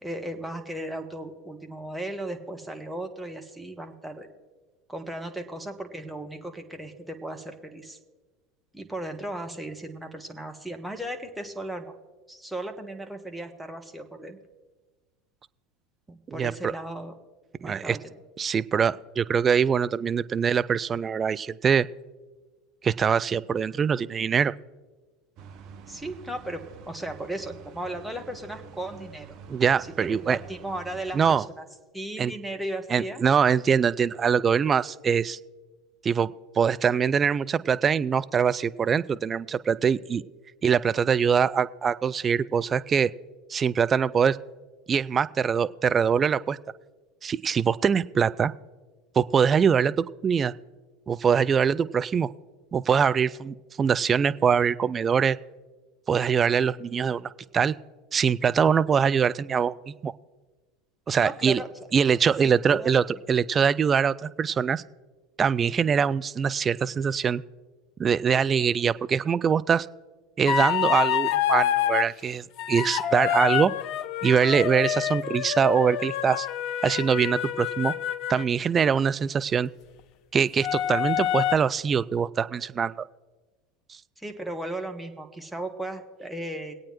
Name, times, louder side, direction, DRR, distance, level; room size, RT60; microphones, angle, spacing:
voice 1, 0.0-4.3 4.9-8.0 8.7-11.9 12.3-14.4 16.1-17.2 17.6-18.0 25.9-29.3 29.8-31.2 31.6-31.7 31.9-33.2 61.2-61.7 62.4-62.9 84.2-86.7, right 1 dB, 5° right, 3 dB, 1.1 m, -36 dB
voice 2, 16.3-16.7 17.6-18.0 18.4-21.9 22.8-24.5 29.5-30.4 31.1-31.4 32.2-32.3 32.9-35.4 36.0-40.2 40.6-43.1 43.5-44.4 44.9-46.6 47.2-48.5 49.2-50.5 51.1-52.3 52.7-55.4 56.1-57.7 58.1-60.1 61.1-61.6 61.9-64.8 65.4-67.4 68.0-69.9 70.4-73.7 74.2-76.5 76.8-77.9 78.3-79.7 80.3-82.9, right 7 dB, 30° right, 14 dB, 0.3 m, -23 dB
sound 1, 25.4-31.4, right 7 dB, 50° right, 0.8 m, -47 dB
sound 2, 70.5-72.1 72.6-78.5 80.6-81.6, left 10 dB, 50° left, 0.4 m, -27 dB
21.5 x 8.6 x 3.0 m, 1.3 s
figure-of-eight pair, 75°, 0 cm